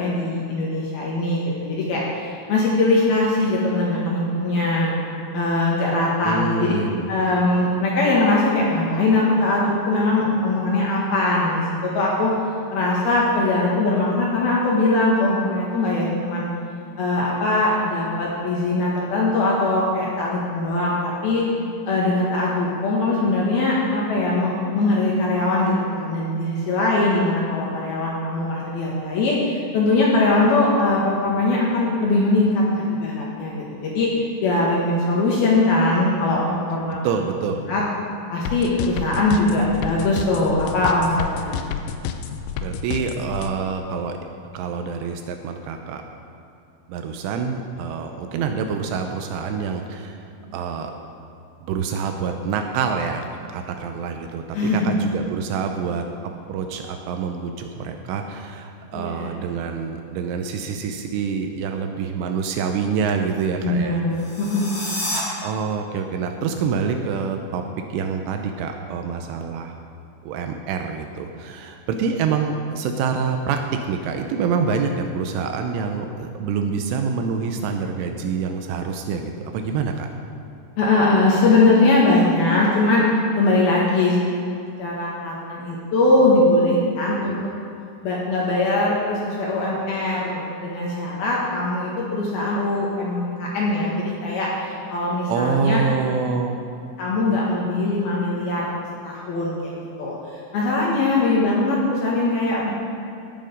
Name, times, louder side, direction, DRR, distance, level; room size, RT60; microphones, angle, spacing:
voice 1, 0.0-4.9 5.3-6.7 7.1-12.3 12.7-16.5 17.0-21.5 21.9-37.0 37.7-37.8 38.3-41.6 54.5-54.8 58.9-59.3 63.6-65.2 80.8-83.1 83.3-84.2 84.8-87.3 88.0-94.5 94.9-95.8 97.0-98.7 99.0-99.7 100.0-102.7, left 2 dB, 65° left, -4 dB, 2.7 m, -21 dB
voice 2, 6.2-7.1 37.0-37.6 42.6-44.2 44.5-46.0 46.9-50.2 50.5-50.9 51.6-54.4 54.7-56.1 56.5-64.0 65.4-67.6 67.9-69.8 70.2-80.1 95.3-96.6, right 5 dB, 80° right, 5 dB, 3.0 m, -26 dB
sound 1, 38.5-43.5, left 9 dB, 85° left, 2.7 m, -29 dB
sound 2, 64.1-65.2, left 1 dB, 25° left, 3.2 m, -29 dB
17.5 x 8.0 x 5.2 m, 2.7 s
omnidirectional pair, 6.0 m